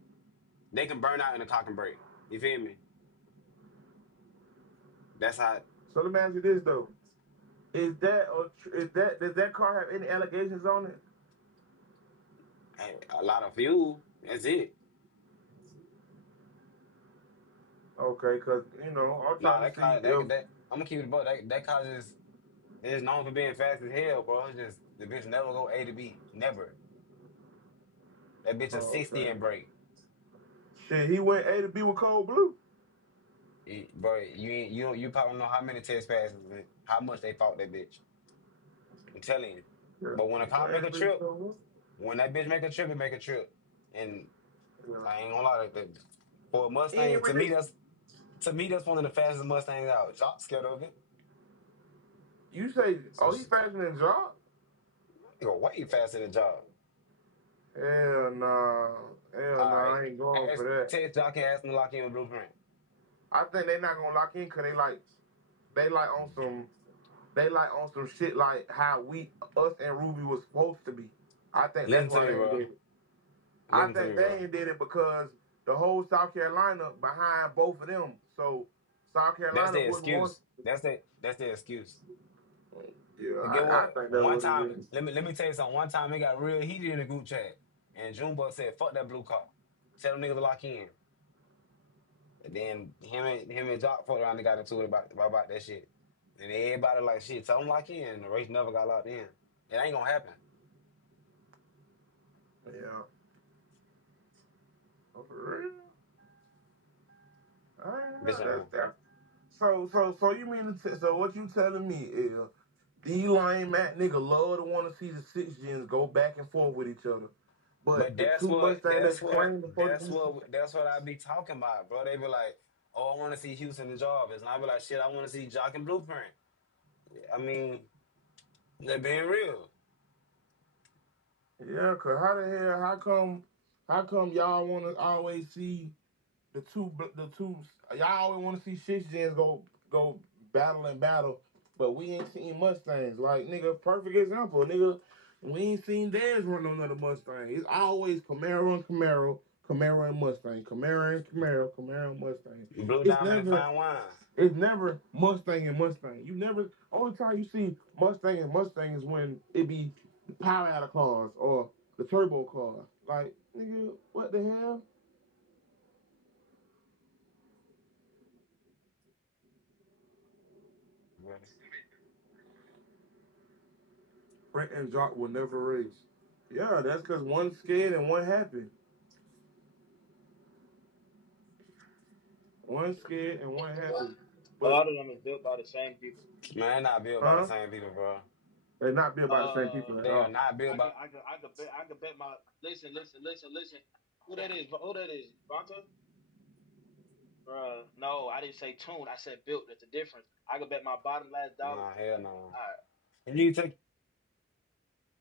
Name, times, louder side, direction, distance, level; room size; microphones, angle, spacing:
voice 1, 0.7-2.0 2.3-2.8 5.2-5.6 12.8-14.7 19.4-20.4 20.7-22.1 22.8-24.7 25.0-26.7 28.4-29.6 33.7-37.9 39.2-39.6 40.1-41.2 42.0-43.5 43.9-44.3 45.0-46.0 46.5-47.6 48.4-50.9 53.2-53.4 55.2-56.6 59.6-60.0 60.3-60.6 60.9-62.5 71.9-72.6 73.7-74.4 79.5-80.3 80.6-81.0 81.2-81.9 83.4-84.6 84.9-87.5 88.0-89.5 90.0-90.9 92.4-95.8 96.4-99.3 99.7-100.4 108.2-108.7 118.0-119.5 119.8-122.5 122.9-126.3 127.1-127.8 128.8-129.7 152.7-154.1 171.2-171.4 186.4-188.2 190.0-190.9 201.6-202.5 203.3-203.7, left 6 dB, 90° left, 0.5 m, -31 dB
voice 2, 6.0-6.9 7.7-11.0 18.0-20.3 22.7-22.8 28.7-29.3 30.7-32.5 40.0-40.2 40.6-41.5 44.8-45.1 46.9-47.5 48.1-48.2 52.5-54.3 57.7-60.9 63.3-65.0 65.8-66.7 67.1-69.3 69.6-71.1 71.5-72.7 73.7-75.3 75.7-78.6 79.1-80.3 82.7-82.9 83.2-84.7 102.7-103.1 105.1-105.9 107.8-108.9 109.5-112.5 113.0-117.3 117.9-118.1 118.4-120.2 131.6-133.4 133.9-135.9 136.7-139.6 139.9-140.2 140.5-141.4 141.8-149.3 149.7-153.6 154.4-159.9 160.4-161.7 162.1-164.8 171.7-171.8 174.5-175.9 176.5-178.7 182.7-184.1 184.6-184.7 187.2-187.5 188.8-190.3 194.4-194.5, right 3 dB, 85° right, 0.5 m, -29 dB
voice 3, 183.6-184.1 184.6-186.1 189.3-189.9 190.7-193.8 194.3-195.8 197.5-199.6 199.9-200.2 200.5-201.8 202.5-202.8, left 3 dB, 25° left, 0.7 m, -36 dB
4.6 x 2.3 x 4.8 m
head